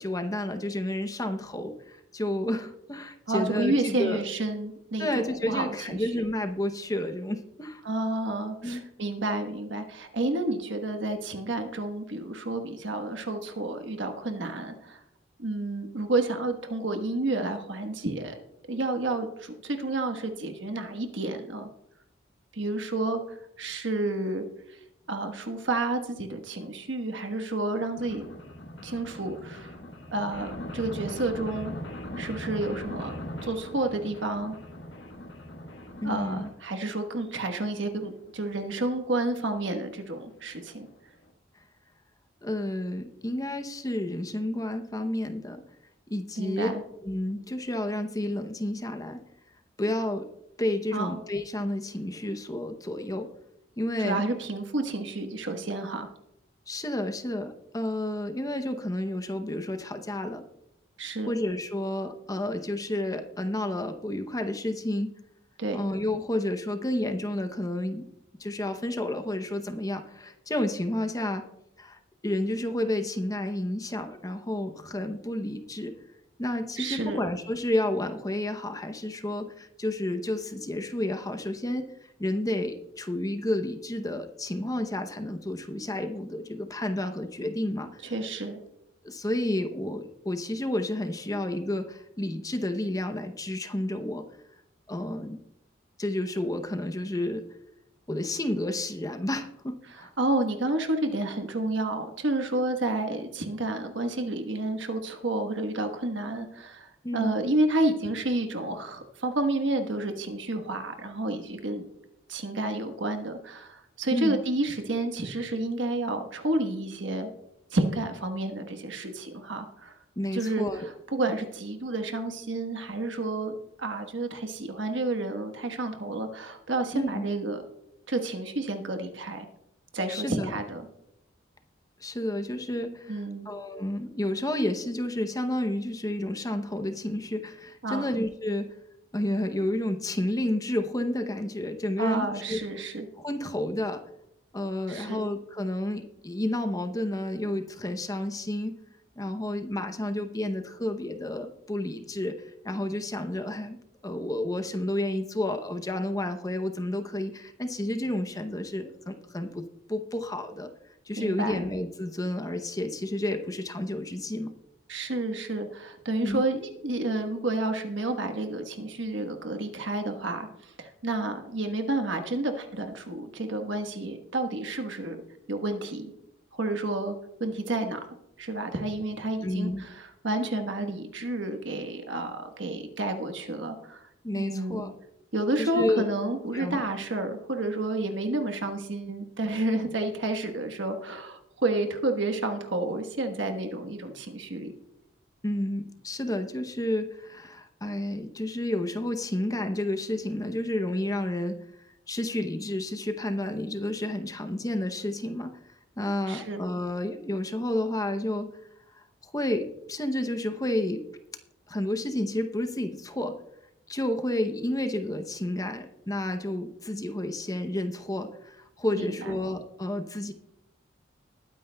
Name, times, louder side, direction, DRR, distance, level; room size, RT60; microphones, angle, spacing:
voice 1, 0.0-4.2 5.0-7.8 8.6-8.8 36.0-36.5 42.4-45.6 46.1-49.2 49.8-50.3 50.6-53.3 53.8-54.2 56.7-60.4 61.3-65.1 65.7-68.1 68.4-71.4 71.8-75.9 76.4-88.1 89.0-94.2 94.9-95.4 96.0-97.4 98.1-100.1 107.0-107.3 114.1-114.4 120.2-120.9 126.9-127.3 130.1-130.6 132.0-138.7 139.1-142.6 143.2-144.0 144.5-148.7 149.2-153.8 154.0-159.6 159.9-160.7 161.1-164.5 166.2-166.4 179.4-179.8 184.2-184.9 185.6-186.1 186.5-186.8 195.4-201.6 202.1-205.5 206.0-208.5 208.9-211.0 211.7-213.4 213.9-220.3, left 1 dB, 20° left, 7 dB, 0.7 m, -31 dB
voice 2, 3.3-6.3 7.8-15.0 15.4-18.3 18.7-21.7 22.5-24.4 25.1-28.3 28.8-29.7 30.1-31.7 32.2-34.6 36.0-40.9 46.4-46.8 50.9-51.2 54.0-56.1 61.0-61.3 65.6-65.8 76.8-77.2 88.0-88.6 100.2-111.9 112.3-117.3 117.7-119.9 120.3-127.6 128.1-129.4 129.9-130.8 133.1-133.5 137.8-138.1 142.0-143.1 144.9-145.2 161.2-161.6 164.9-175.2 175.5-176.1 176.5-177.1 177.4-178.0 178.4-184.1 184.3-184.9 185.3-194.7 206.3-206.6 218.9-219.4, right 2 dB, 75° right, 6 dB, 1.3 m, -30 dB
sound 1, 27.9-36.5 37.1-37.2 37.4-37.5 37.8-37.9 38.2-38.3 38.6-38.7 39.4-39.5 39.8-39.9 40.1-40.2 40.5-40.6 40.9-41.0, left 1 dB, 65° left, 1.5 m, -40 dB
20.5 x 9.3 x 2.3 m, 0.81 s
head